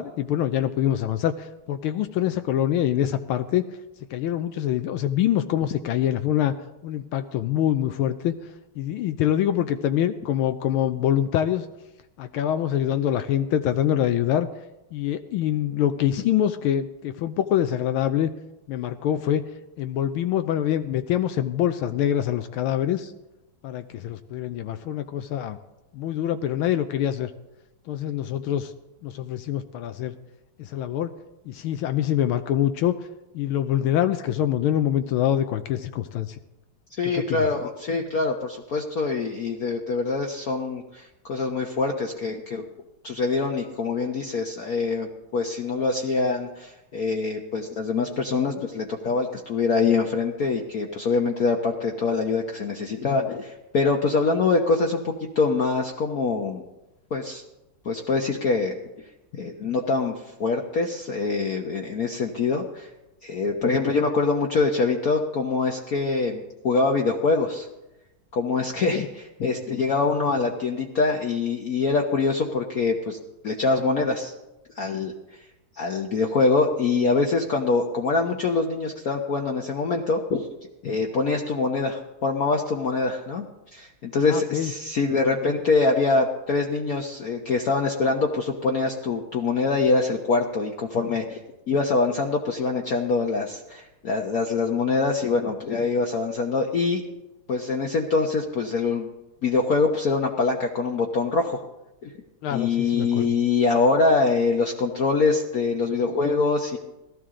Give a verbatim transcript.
y pues no, ya no pudimos avanzar, porque justo en esa colonia y en esa parte se cayeron muchos edificios, o sea, vimos cómo se caían, fue una, un impacto muy, muy fuerte, y, y te lo digo porque también como, como voluntarios acabamos ayudando a la gente, tratándola de ayudar, y, y lo que hicimos, que, que fue un poco desagradable, me marcó, fue envolvimos, bueno, bien, metíamos en bolsas negras a los cadáveres para que se los pudieran llevar. Fue una cosa muy dura, pero nadie lo quería hacer. Entonces nosotros nos ofrecimos para hacer esa labor, y sí, a mí sí me marcó mucho, y lo vulnerables que somos, ¿no? En un momento dado de cualquier circunstancia. Sí, claro, sí, claro, por supuesto, y, y de, de verdad son cosas muy fuertes que, que sucedieron, y como bien dices, eh, pues si no lo hacían eh, pues las demás personas, pues le tocaba al que estuviera ahí enfrente y que pues obviamente era parte de toda la ayuda que se necesitaba. Pero pues hablando de cosas un poquito más como, pues, pues puedo decir que eh, no tan fuertes eh, en, en ese sentido. Eh, por ejemplo, yo me acuerdo mucho de chavito cómo es que jugaba videojuegos, cómo es que este, llegaba uno a la tiendita y, y era curioso porque pues le echabas monedas al, al videojuego, y a veces cuando, como eran muchos los niños que estaban jugando en ese momento, eh, ponías tu moneda, formabas tu moneda, ¿no? Entonces, okay. Si de repente había tres niños eh, que estaban esperando, pues tú ponías tu, tu moneda y eras el cuarto, y conforme ibas avanzando, pues iban echando las, las, las, las monedas, y bueno, pues ya ibas avanzando, y pues en ese entonces, pues el videojuego pues era una palanca con un botón rojo. Claro, y sí, sí, ahora eh, los controles de los videojuegos y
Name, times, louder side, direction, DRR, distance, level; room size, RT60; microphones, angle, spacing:
voice 1, 0.0-3.6 4.1-6.5 6.8-8.3 8.8-11.7 12.2-14.5 14.9-18.3 18.7-19.4 19.8-23.1 23.6-25.6 25.9-27.3 27.9-28.7 29.0-30.1 30.6-31.1 31.5-32.9 33.3-36.4 37.1-37.5 68.9-69.1 84.3-84.7 102.4-103.3, left 11 dB, 80° left, 9 dB, 1.5 m, -25 dB
voice 2, 37.0-42.6 43.0-56.7 57.1-57.4 57.8-58.8 59.3-60.1 60.4-62.9 63.2-67.7 68.3-73.2 73.4-74.3 74.7-75.4 75.8-80.5 80.8-83.4 83.7-91.4 91.7-97.0 97.5-99.1 99.4-101.6 102.0-102.1 102.5-106.8, left 4 dB, 55° left, 2 dB, 1.1 m, -24 dB
17.5 x 13.5 x 3.7 m, 0.97 s
omnidirectional pair, 2.3 m